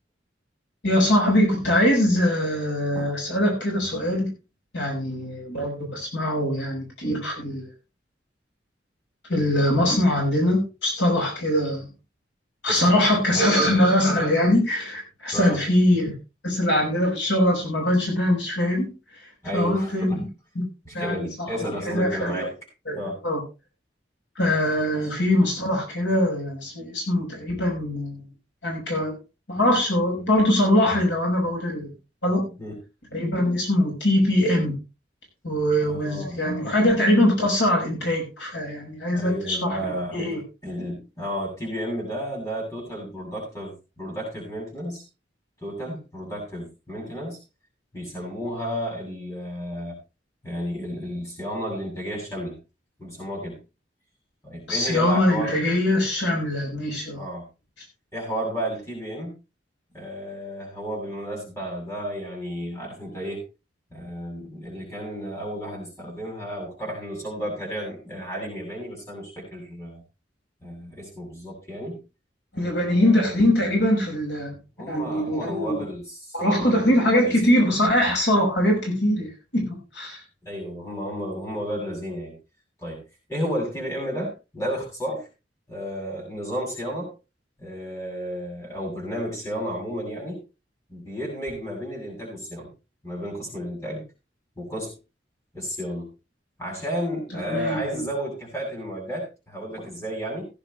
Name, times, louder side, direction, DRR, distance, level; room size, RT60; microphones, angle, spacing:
voice 1, 0.8-4.3 4.7-7.7 9.3-11.9 12.6-16.1 16.4-18.9 19.5-20.2 20.5-20.7 20.9-22.5 22.9-23.4 24.4-28.3 28.6-29.1 29.5-31.9 32.2-32.5 33.1-34.8 35.4-40.4 54.7-57.2 72.5-74.5 74.9-75.9 76.3-80.2 97.3-98.0, left 1 dB, 80° left, 0 dB, 6.3 m, -22 dB
voice 2, 12.7-13.5 15.3-15.6 19.4-20.2 20.9-22.5 22.9-23.2 32.6-32.8 35.8-36.4 39.1-40.3 40.6-45.0 45.6-47.4 47.9-50.0 50.4-52.6 53.0-53.6 54.4-55.6 57.2-57.4 58.1-59.4 59.9-63.4 63.9-70.0 70.6-72.0 72.6-73.1 74.8-77.3 80.4-82.3 82.8-83.0 83.3-85.3 85.7-87.1 87.6-90.4 90.9-92.7 93.0-94.1 94.6-94.9 95.5-96.1 96.6-100.5, equal, 15° left, -2 dB, 7.7 m, -32 dB
16.5 x 10.0 x 3.3 m, 0.29 s
head